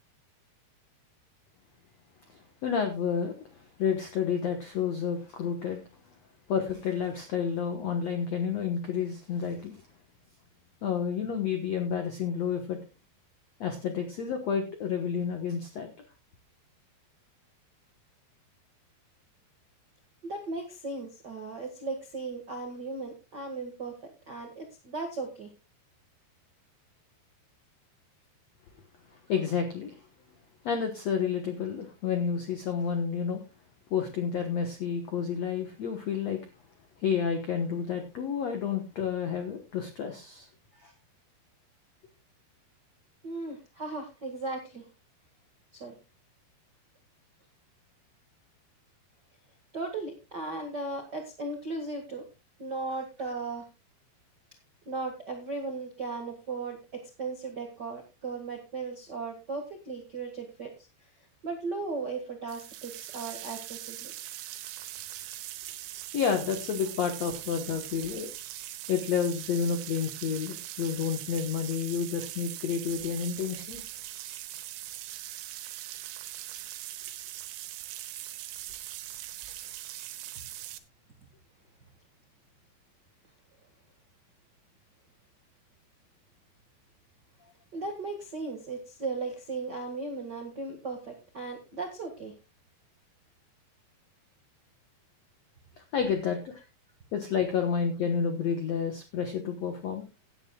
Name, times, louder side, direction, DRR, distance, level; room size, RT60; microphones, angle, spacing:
voice 1, 2.3-5.8 6.5-9.8 10.8-12.8 13.6-15.9 29.3-29.9 30.6-33.4 33.9-36.4 37.0-40.5 40.8-40.9 66.1-68.3 68.9-73.8 95.8-96.6 97.1-100.0, left 7 dB, 70° left, 5 dB, 1.6 m, -30 dB
voice 2, 20.2-24.0 24.3-25.5 43.2-44.8 45.7-45.9 49.7-52.2 52.6-53.6 54.8-60.7 61.4-64.1 87.7-92.3, right 3 dB, 55° right, 3 dB, 1.1 m, -36 dB
Running water, 62.5-80.8, right 14 dB, 90° right, 3.2 m, -41 dB
17.0 x 10.5 x 2.3 m, 0.27 s
omnidirectional pair, 5.0 m